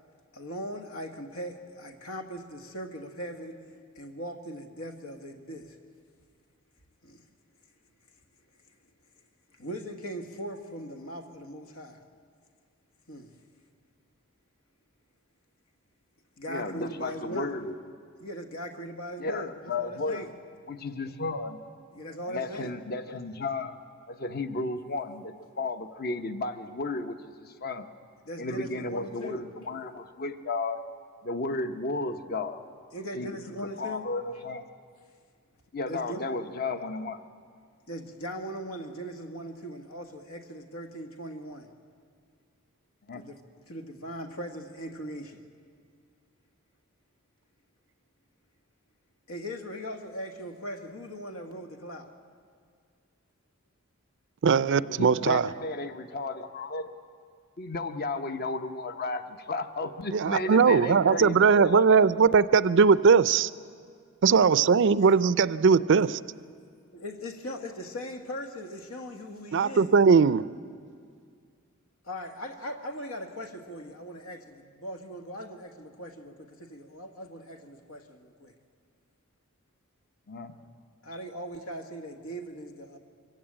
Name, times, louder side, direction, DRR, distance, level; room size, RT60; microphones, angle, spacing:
voice 1, 0.3-3.6 4.0-5.8 7.0-7.2 9.5-12.0 13.1-13.3 16.4-17.6 18.2-20.3 21.9-22.8 28.2-29.4 32.9-34.1 35.9-36.2 37.9-41.7 43.1-43.4 43.7-45.4 49.3-52.1 60.7-60.8 64.8-65.1 66.9-69.9 72.0-78.5 81.0-83.0, equal, 90° left, 5 dB, 1.7 m, -39 dB
voice 2, 16.5-17.8 19.2-20.3 20.7-21.6 22.3-23.8 24.1-27.9 28.4-30.8 31.2-32.7 33.1-33.3 33.6-34.7 35.7-37.2 43.1-43.2 55.0-56.9 57.6-62.1 80.3-80.5, left 2 dB, 50° left, 9 dB, 0.9 m, -33 dB
voice 3, 54.4-55.5 60.1-63.5 64.2-66.2 69.5-70.4, right 5 dB, 60° right, 16 dB, 0.4 m, -20 dB
23.5 x 15.5 x 8.8 m, 2.1 s
head